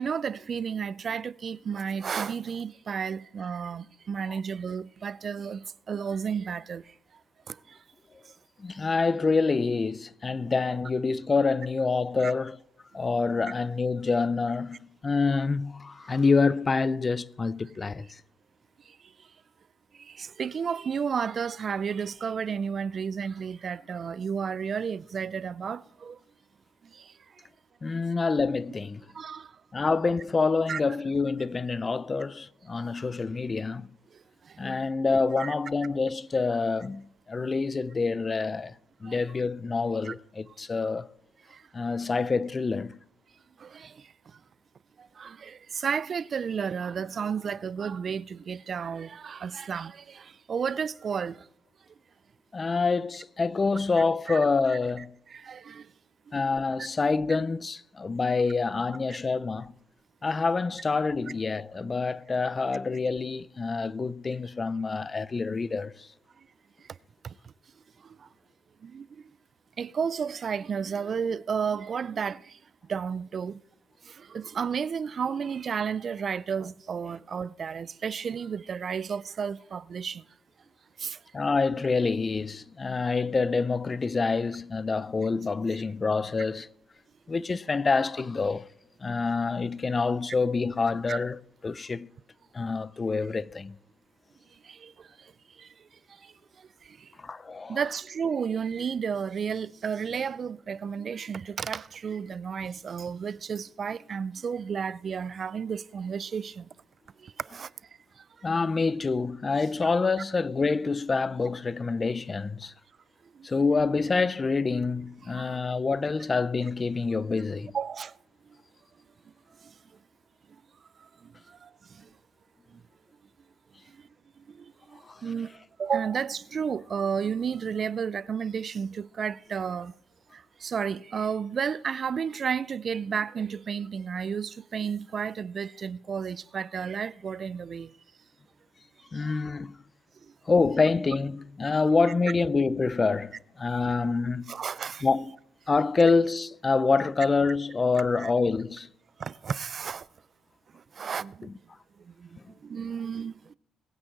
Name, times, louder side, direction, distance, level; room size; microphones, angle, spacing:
voice 1, 0.0-6.8 7.5-7.8 10.4-10.5 12.2-12.3 20.0-26.2 26.9-27.1 29.1-29.5 30.7-30.8 34.4-34.7 35.4-35.5 39.0-39.2 40.1-40.2 41.5-41.6 43.6-44.1 45.0-51.4 54.3-54.4 55.3-55.9 56.8-56.9 67.2-67.3 68.0-68.3 68.8-69.2 69.8-72.6 72.9-73.6 74.0-80.2 81.0-81.2 91.1-91.2 94.6-95.3 95.6-95.7 96.2-96.3 96.8-97.1 97.7-106.7 107.2-107.7 113.4-113.5 115.3-115.6 117.7-118.1 121.2-122.1 122.7-122.8 124.5-125.5 125.8-129.9 130.3-137.9 139.1-139.3 144.5-145.1 148.1-148.3 149.2-150.1 150.9-151.5 152.2-153.4, right 6 dB, 50° right, 0.4 m, -32 dB
voice 2, 8.6-12.6 12.9-18.2 27.8-29.0 29.7-33.9 34.6-38.7 39.0-41.1 41.7-43.0 52.5-55.1 56.3-59.7 60.2-66.1 81.3-86.7 87.3-88.7 89.0-91.4 91.6-92.1 92.5-93.8 97.2-97.8 108.4-112.7 113.4-117.7 125.0-125.2 139.1-139.8 140.5-144.5 145.0-145.3 145.7-148.9 151.4-151.5, left 4 dB, 30° left, 0.5 m, -27 dB
20.5 x 8.9 x 3.8 m
cardioid pair, 90°, 0 cm